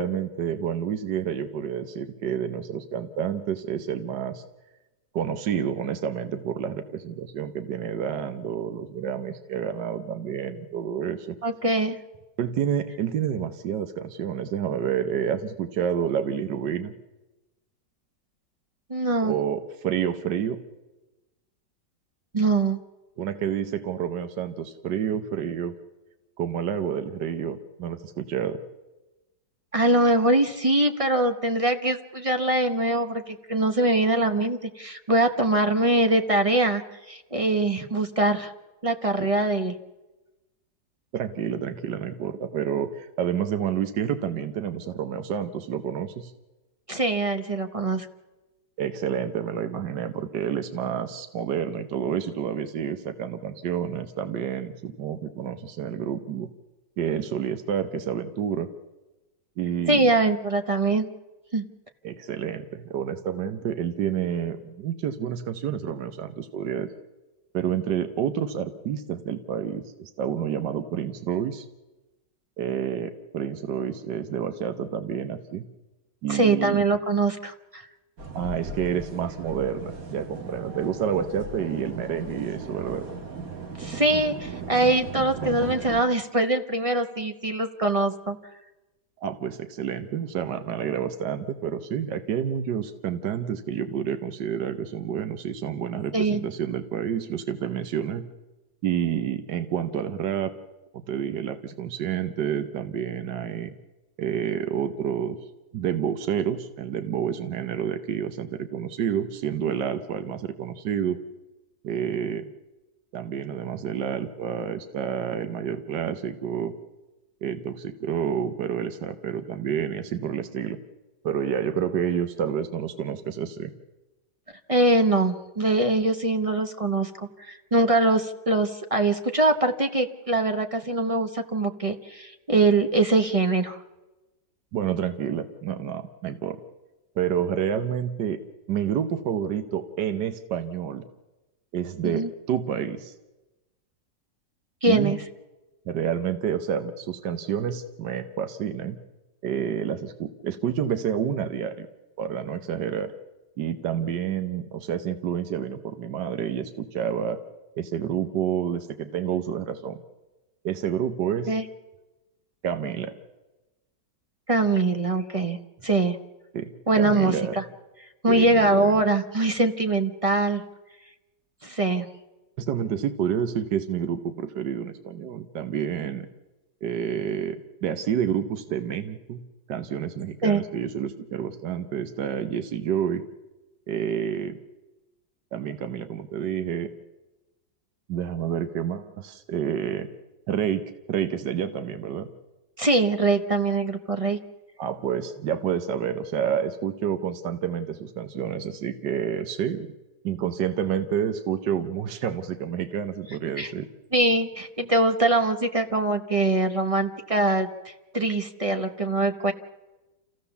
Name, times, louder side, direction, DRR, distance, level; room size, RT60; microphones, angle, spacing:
voice 1, 0.0-4.4 5.1-11.3 12.4-16.9 19.2-20.6 23.2-25.7 26.4-28.6 39.2-39.3 41.1-46.3 48.8-56.5 57.0-58.7 59.6-60.1 62.0-66.9 67.5-71.6 72.6-75.6 76.2-76.8 78.3-83.1 89.2-98.2 98.8-100.5 100.9-103.8 104.2-105.4 105.7-111.2 111.8-112.5 113.1-116.7 117.4-120.8 121.2-123.7 134.7-136.6 137.2-138.4 138.7-141.0 141.7-143.1 144.9-145.1 145.9-149.0 149.4-151.9 152.2-153.1 153.6-157.4 157.8-160.0 160.6-161.5 162.6-163.2 166.5-167.6 168.3-169.0 172.6-176.3 176.8-179.4 179.7-183.2 183.9-184.6 185.5-186.9 188.1-190.1 190.5-190.8 191.1-192.3 194.8-199.9 200.2-203.9, right 8 dB, 75° right, 9 dB, 1.6 m, -29 dB
voice 2, 11.4-12.0 18.9-19.4 22.3-22.8 29.7-36.8 37.1-38.5 38.8-39.7 46.9-48.1 59.9-61.1 61.5-61.7 76.3-77.8 83.8-88.4 96.1-96.4 124.7-133.8 142.0-142.3 144.8-145.2 161.5-161.6 164.5-165.6 165.8-166.2 166.9-167.6 168.2-170.6 171.6-172.1 180.4-180.6 192.8-194.4 203.6-203.7 204.1-209.5, right 2 dB, 30° right, 7 dB, 0.7 m, -23 dB
sound 1, 78.2-86.0, right 4 dB, 55° right, 1.9 m, -37 dB
27.5 x 16.0 x 7.0 m, 1.1 s
omnidirectional pair, 1.9 m